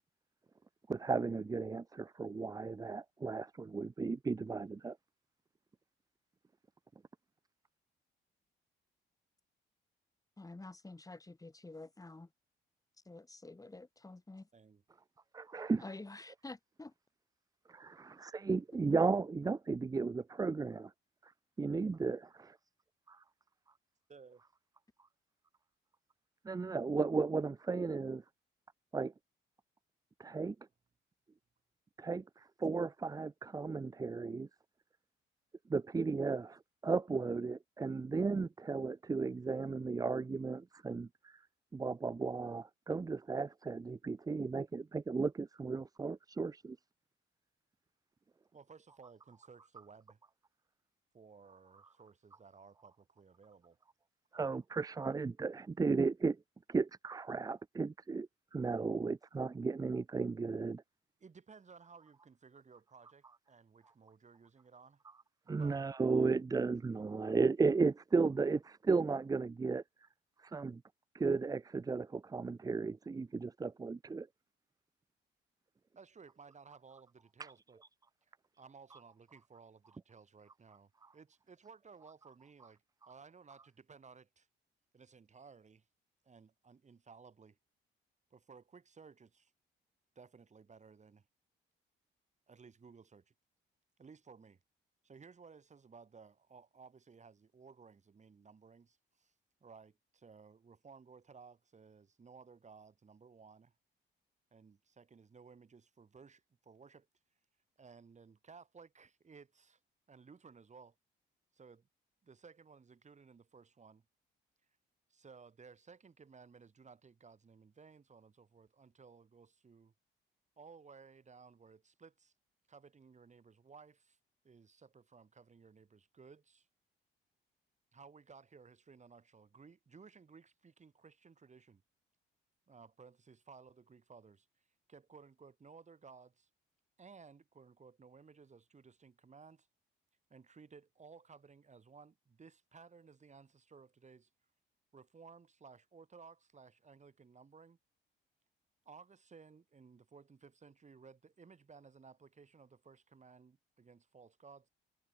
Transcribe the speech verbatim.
with having a good answer for why that last one would be, be divided up. I'm asking ChatGPT right now. So let's see what it tells me. Oh, you See, y'all, y'all need to get with the program. You need to. No, no, no. What, what, what I'm saying is, like, take, take four or five commentaries, the P D F, upload it, and then tell it to examine the arguments and blah blah blah. Don't just ask ChatGPT. Make it, make it look at some real sources. Well, first of all, you can search the web for sources that are publicly available. Oh, Prashant, it, dude, it, it gets crap. It, it no, it's not getting anything good. It depends on how you configured your project and which mode you're using it on. No, it does not. It it it's still it's still not going to get some good exegetical commentaries that you could just upload to it. That's true. It might not have all of the details, but I'm also not looking for all of the details right now. It's it's worked out well for me. Like I know not to depend on it in its entirety and un infallibly, but for a quick search, it's definitely better than at least Google searching, at least for me. So here's what it says about the, obviously it has the orderings, the main numberings, right? So Reformed Orthodox is no other gods, number one. And second is no images for, for worship. And then Catholic, it's, and Lutheran as well. So the second one is included in the first one. So their second commandment is do not take God's name in vain, so on and so forth, until it goes to all the way down where it splits. Coveting your neighbor's wife is separate from coveting your neighbor's goods. How we got here, history in a nutshell. Greek, Jewish and Greek-speaking Christian tradition, uh, parentheses, follow the Greek fathers, kept quote-unquote no other gods and quote-unquote no images as two distinct commands and treated all coveting as one. This pattern is the ancestor of today's Reformed slash Orthodox slash Anglican numbering. Augustine in the fourth and fifth century read the image ban as an application of the first command against false gods.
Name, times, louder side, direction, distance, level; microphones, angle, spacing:
voice 1, 0.9-5.0 15.3-15.8 17.7-20.9 21.2-21.3 21.6-22.2 26.5-28.2 28.9-29.1 30.2-30.6 32.0-34.5 35.7-41.4 41.7-46.8 54.3-56.4 56.7-60.8 65.5-69.8 70.4-70.8 71.1-74.3 77.4-77.5, right 4 dB, 20° right, 0.5 m, -35 dB
voice 2, 10.4-12.3 13.1-14.5 15.8-16.9, left 2 dB, 15° left, 5.7 m, -49 dB
voice 3, 14.5-14.8 24.1-24.4 48.5-50.2 51.1-53.8 61.2-65.0 65.4-65.9 75.9-77.8 78.6-82.8 83.1-84.5 84.9-85.8 86.2-87.6 88.3-89.5 90.2-91.2 92.5-93.3 94.0-94.6 95.0-99.3 99.6-103.7 104.5-107.1 107.8-109.8 110.1-110.9 111.5-111.9 112.2-114.0 115.1-119.9 120.6-122.3 122.7-124.2 124.4-126.7 127.9-131.8 132.7-134.5 134.9-136.5 137.0-139.7 140.3-144.3 144.9-147.8 148.9-154.7, right 5 dB, 35° right, 4.3 m, -58 dB
cardioid pair, 90°, 20 cm